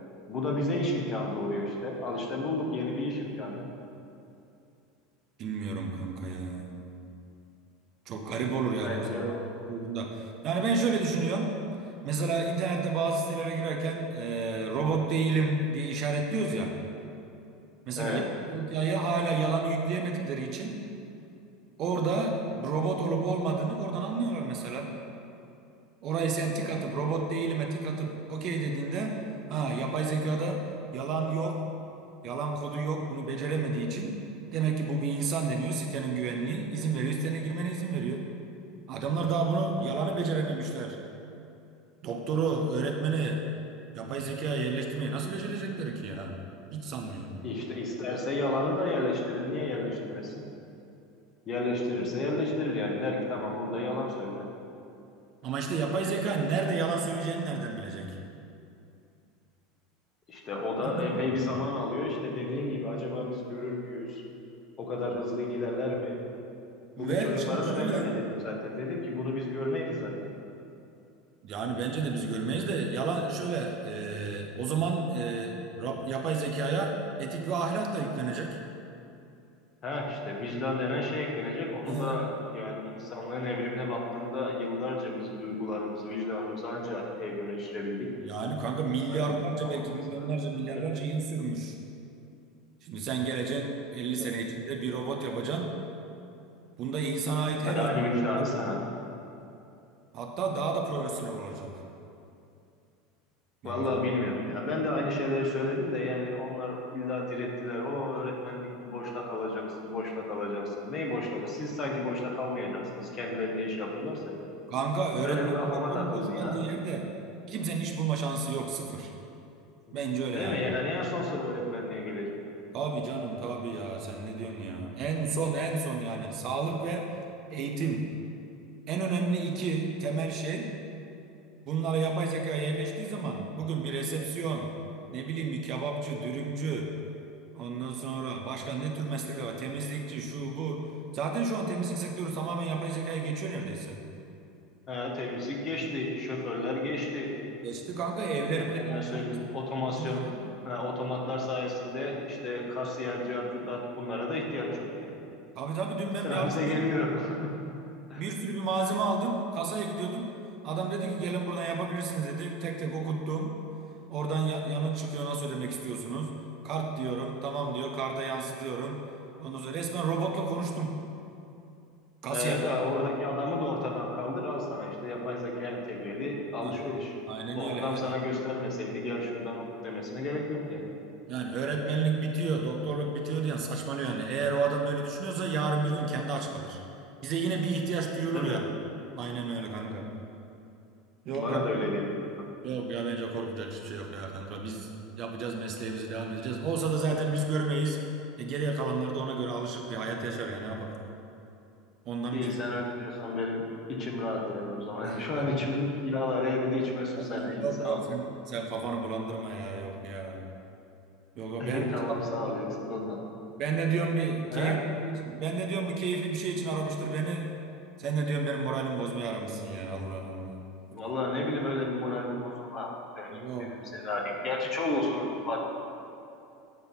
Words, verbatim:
Bu da bize iş imkanı doğuruyor işte. Al işte bulduk yeni bir iş imkanı. Bilmiyorum kanka ya. Çok garip olur yani Bence mesela de. okuduğunda. Yani ben şöyle düşünüyorum. Mesela internette bazı sitelere girerken e, robot değilim diye işaretliyoruz ya. Mesela Evet. ya, ya hala yalan yükleyemedikleri için orada robot olup olmadığını oradan anlıyorlar mesela. Orayı sen tık atıp robot değilime tık atıp okey dediğinde ha yapay zekada yalan yok, yalan kodu yok bunu beceremediği için demek ki bu bir insan deniyor sitenin güvenliği izin veriyor sitene girmene izin veriyor. Adamlar daha bunu yalanı becerememişler. Doktoru, öğretmeni yapay zekaya yerleştirmeyi nasıl becerecekler ki ya? Hiç sanmıyorum. İşte isterse yalanı da yerleştirir. Niye yerleştirmesin? Yerleştirirse yerleştirir yani. Der ki tamam burada yalan söyle. Ama işte yapay zeka nerede yalan söyleyeceğini nereden bilecek? İşte o da epey bir zaman alıyor. İşte dediğin gibi acaba biz görür müyüz? O kadar hızlı giderler mi? Bu Ve sorulara da ben öyle şöyle dedim zaten. Dedim ki bunu biz görmeyiz zaten. yani bence de biz görmeyiz de yalan şöyle e, o zaman e, ra- yapay zekaya etik ve ahlak da yüklenecek. Ha işte vicdan denen şey eklenecek. Onu da yani insanların evrimine baktığında yıllarca biz duygularımızı, vicdanımızı ancak evrimleştirebildik. Yani kanka milyarlarca belki milyonlarca milyarlarca yıl sürmüş. Şimdi sen geleceksin elli sene içinde bir robot yapacaksın. Bunda insana ait her Hadi aynı özellik vicdanı sana. hatta daha da profesyonel olacak. Yani Vallahi bilmiyorum ya. Ben de aynı şeyleri söyledim de yani onlar illa direttiler. O öğretmenlik boşta kalacaksın, boşta kalacaksın. Neyi boşta? Siz sanki boşta kalmayacaksınız. Kendilerine iş yapıyorlarsa. kanka Ben öğretmen de kafama olmanın takıldı bozulmadığı ya. yerde kimsenin iş bulma şansı yok sıfır. Bence öyle Değil mi? yani. Yani en son sınıf öğretmenliğe gelecek. Tabii canım tabii ya sen ne diyorsun ya. En son en son yani sağlık ve eğitim. En önemli iki temel şey bunlara yapay zeka yerleştiği zaman bugün bir resepsiyon, ne bileyim bir kebapçı, dürümcü, ondan sonra başka ne tür meslekler var, temizlikçi, şu bu. Zaten şu an temizlik sektörü tamamen yapay zekaya geçiyor neredeyse. Ha, temizlik geçti, şoförler geçti. Geçti kanka evlerin Efendim söyleyeyim, otomasyon, ha, otomatlar sayesinde işte kasiyer, cihazlar bunlara da ihtiyaç yok. Abi tabii dün ben bir Sıra bize arkadaşım geliyor. bir sürü bir malzeme aldım. Kasaya gidiyordum. Adam dedi ki gelin buradan yapabilirsiniz dedi. Tek tek okuttum. Oradan ya- yanıt çıkıyor nasıl ödemek istiyorsunuz? Kart diyorum. Tamam diyor. Karta yansıtıyorum. Ondan sonra resmen robotla konuştum. Evet, Kasiyerle. ha, oradaki adamı da ortadan kaldır al sana işte yapay zeka entegreli alışveriş. Aynen O adam öyle. sana göstermeseydi gel şuradan oku demesine gerek yok yani. Yani öğretmenlik bitiyor, doktorluk bitiyor diyen saçmalıyor yani. Eğer o adam böyle düşünüyorsa yarın bir gün kendi aç kalır. Bize yine bir ihtiyaç Değil duyulur ya. mi? Aynen öyle kanka. Yok Bana da ya. öyle geliyor. Yok ya bence korkacak hiçbir şey yok ya kanka. Biz yapacağız mesleğimizi devam edeceğiz. Olsa da zaten biz görmeyiz. E, geriye kalanlar da ona göre alışıp bir hayat yaşar yani ne yapalım. Ondan İyi biz sen öyle diyorsan benim içim rahat eder o zaman. Şu an içim yağlar evde içmesin sen de iyi yok sağ abi ol. sen, sen kafanı bulandırma ya yok ya. Yok yok ben Tamam sağ ol eksik olma. ben de diyorum bir keyif He? ben de diyorum bir keyifli bir şey için aramıştır beni. Sen de diyorum benim moralimi bozmaya aramışsın ya Allah Allah. Vallahi ne bileyim öyle bir moralim bozulma. Ben ilk Yok. dedim seni arayayım. Gerçi çoğu olsun bak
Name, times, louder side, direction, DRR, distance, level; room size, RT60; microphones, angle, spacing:
voice 1, 0.3-3.6 8.8-9.4 18.0-18.2 40.0-40.2 47.4-50.4 51.5-54.5 60.3-64.2 64.8-66.2 67.0-70.1 79.8-88.1 89.1-89.4 89.6-90.0 90.7-90.8 94.2-94.3 97.6-98.8 103.6-114.3 115.2-116.6 119.9-120.0 120.3-122.4 144.9-147.3 148.5-150.2 150.6-155.2 156.2-157.5 158.1-158.2 172.3-177.1 177.6-180.9 188.3-188.6 191.3-192.4 202.3-208.0 211.6-213.2 214.5-214.8 220.9-222.9 223.2-225.7, left 2 dB, 35° left, -1 dB, 1.4 m, -32 dB
voice 2, 5.4-6.8 8.1-9.4 9.7-11.5 12.0-16.7 17.9-18.2 18.5-20.8 21.8-24.9 26.0-30.6 30.9-31.6 32.2-34.2 34.5-38.3 38.9-41.0 42.0-43.4 43.9-46.3 46.7-47.4 55.4-58.2 60.8-61.3 67.0-68.1 71.4-78.6 81.8-82.2 88.2-91.7 92.8-95.7 96.8-97.9 98.4-98.5 100.1-101.7 103.6-103.9 114.7-115.5 115.9-117.1 117.5-119.1 119.9-120.6 122.7-127.1 127.5-128.1 128.9-130.7 131.7-134.7 135.1-136.9 137.5-140.8 141.1-144.0 147.6-149.3 150.0-150.4 155.5-156.9 158.2-160.3 160.6-163.6 164.1-166.4 166.6-169.0 169.4-171.0 172.2-172.6 176.6-176.8 177.3-178.1 181.3-186.8 187.2-188.6 189.2-190.1 191.2-191.9 192.6-198.0 198.4-200.9 202.0-202.6 205.0-205.6 207.2-210.5 211.4-212.0 212.2-212.6 212.9-213.0 213.6-217.5 218.0-220.6 223.3-223.8, right 4 dB, 50° right, 2 dB, 0.9 m, -31 dB
8.9 x 3.9 x 5.7 m, 2.7 s
hypercardioid pair, 80°, 0 cm